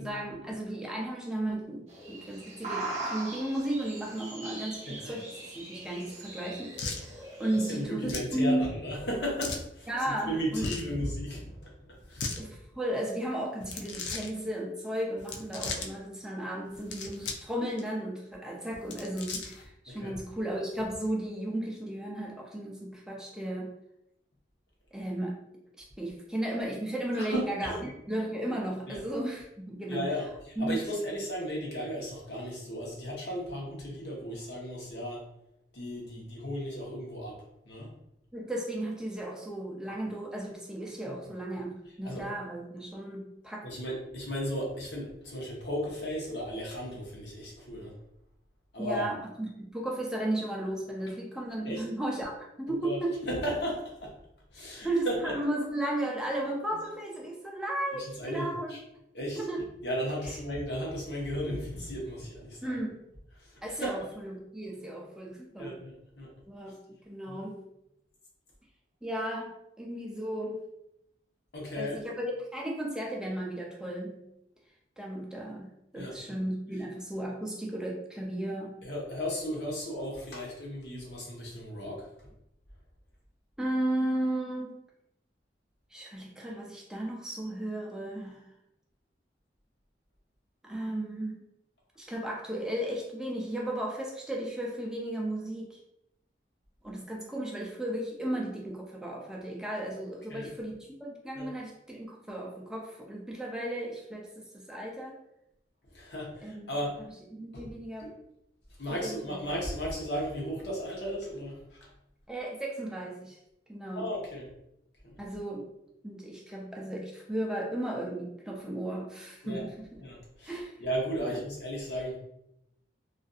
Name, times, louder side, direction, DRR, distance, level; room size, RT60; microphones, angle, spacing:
voice 1, 0.0-8.7 9.9-10.7 12.3-23.7 24.9-25.4 25.8-30.1 30.6-30.8 38.3-43.7 48.8-53.2 54.8-58.8 59.4-59.6 62.6-63.0 63.6-65.8 66.5-67.6 69.0-70.6 71.8-74.2 75.0-78.8 83.6-84.8 85.9-88.4 90.6-91.4 92.0-95.8 96.8-105.2 106.4-106.7 107.3-108.1 109.0-109.4 112.3-113.4 113.7-114.1 115.2-115.7 116.0-120.0 120.4-120.7 121.3-121.4, right 1 dB, 5° right, -2 dB, 0.3 m, -35 dB
sound 1, 1.9-7.8, right 2 dB, 40° right, 0.6 m, -40 dB
sound 2, 6.8-7.0 8.0-8.3 9.4-9.7 10.5-10.9 12.0-12.4 13.6-14.3 15.2-15.9 16.7-17.5 17.8-17.9 18.7-19.7, left 4 dB, 85° left, 0.4 m, -37 dB
voice 2, 7.6-9.9 10.3-11.7 12.1-12.3 19.9-20.2 27.1-27.8 28.9-29.0 29.9-35.2 35.7-37.4 37.6-37.9 41.1-41.2 42.0-42.2 43.6-47.9 48.7-49.1 51.6-51.8 52.8-54.1 54.5-55.3 58.1-58.8 59.1-59.4 59.8-62.7 63.4-64.0 65.6-66.3 67.3-67.4 71.5-72.0 75.9-76.4 78.8-82.1 100.3-100.5 101.3-101.5 105.9-107.0 107.5-107.7 108.0-108.1 108.8-111.6 113.9-114.5 115.0-115.2 119.4-119.7 120.0-122.1, equal, 70° left, -3 dB, 0.8 m, -35 dB
2.5 x 2.4 x 2.3 m, 0.81 s
head